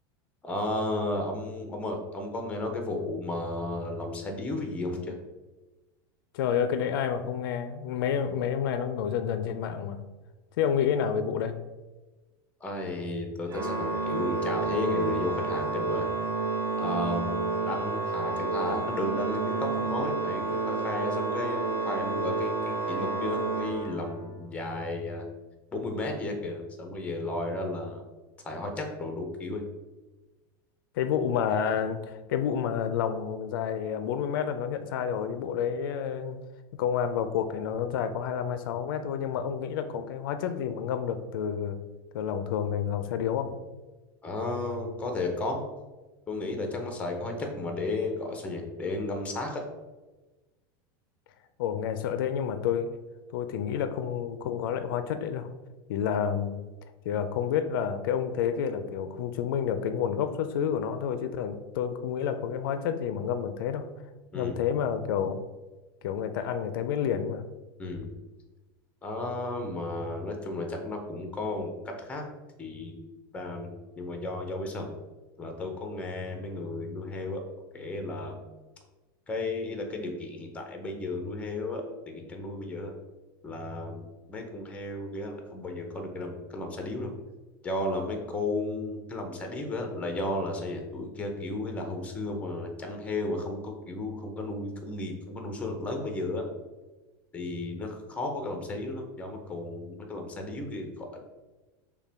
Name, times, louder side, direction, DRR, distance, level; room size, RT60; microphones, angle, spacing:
voice 1, 0.4-5.1 12.6-16.1 16.8-25.2 25.7-28.0 28.4-29.6 44.2-45.7 46.3-49.6 64.3-64.6 67.8-68.1 69.0-72.2 72.6-73.0 73.3-74.9 75.4-77.4 77.7-78.4 79.3-82.9 83.4-84.0 84.3-87.1 87.6-96.4 97.3-101.2, left 2 dB, 10° left, 3 dB, 0.6 m, -33 dB
voice 2, 6.3-10.0 10.6-11.6 31.0-36.4 36.8-41.8 42.1-43.6 51.6-52.9 53.3-55.5 55.9-56.6 57.1-63.9 64.3-65.4 66.0-67.4, left 8 dB, 80° left, 10 dB, 0.4 m, -29 dB
Organ, 13.5-24.4, right 3 dB, 40° right, 0.6 m, -30 dB
5.3 x 2.2 x 3.3 m, 1.2 s
supercardioid pair, 145°, 12 cm